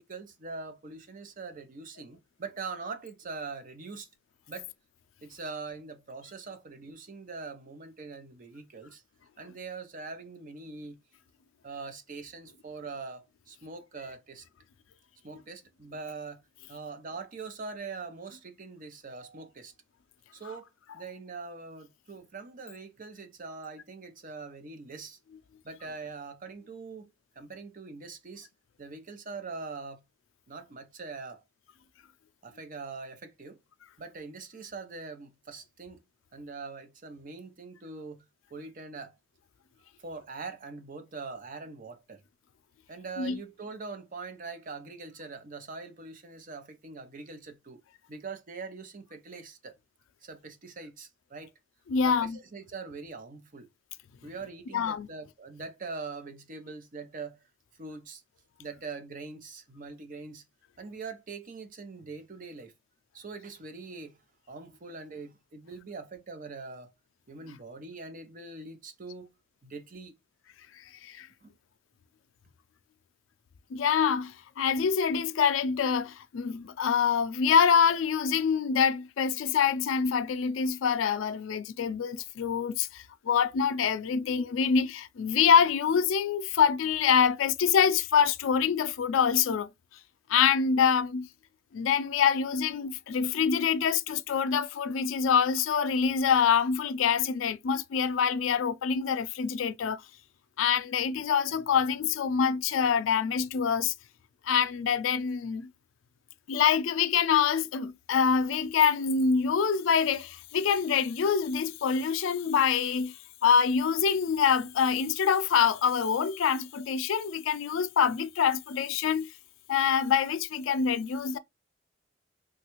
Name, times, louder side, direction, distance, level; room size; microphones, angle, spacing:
voice 1, 0.0-4.1 4.5-4.7 5.2-9.0 9.4-11.0 11.6-14.5 15.2-16.4 16.7-19.7 20.3-20.7 20.9-25.2 25.6-27.1 27.4-28.5 28.8-30.0 30.5-31.4 32.4-33.6 34.0-36.0 36.3-38.2 38.5-39.1 40.0-42.2 42.9-47.8 48.1-49.8 50.2-51.5 52.0-53.7 54.2-57.5 57.8-58.2 58.6-60.4 60.8-62.7 63.1-64.2 64.5-66.9 67.3-69.3 69.6-70.2 71.4-71.5, right 4 dB, 45° right, 0.6 m, -42 dB
voice 2, 51.9-52.4 54.7-55.1 71.0-71.3 73.7-89.7 90.3-91.3 91.7-100.0 100.6-103.9 104.5-105.7 106.5-113.2 113.4-119.3 119.7-121.4, left 7 dB, 85° left, 0.4 m, -25 dB
3.2 x 2.3 x 3.0 m
head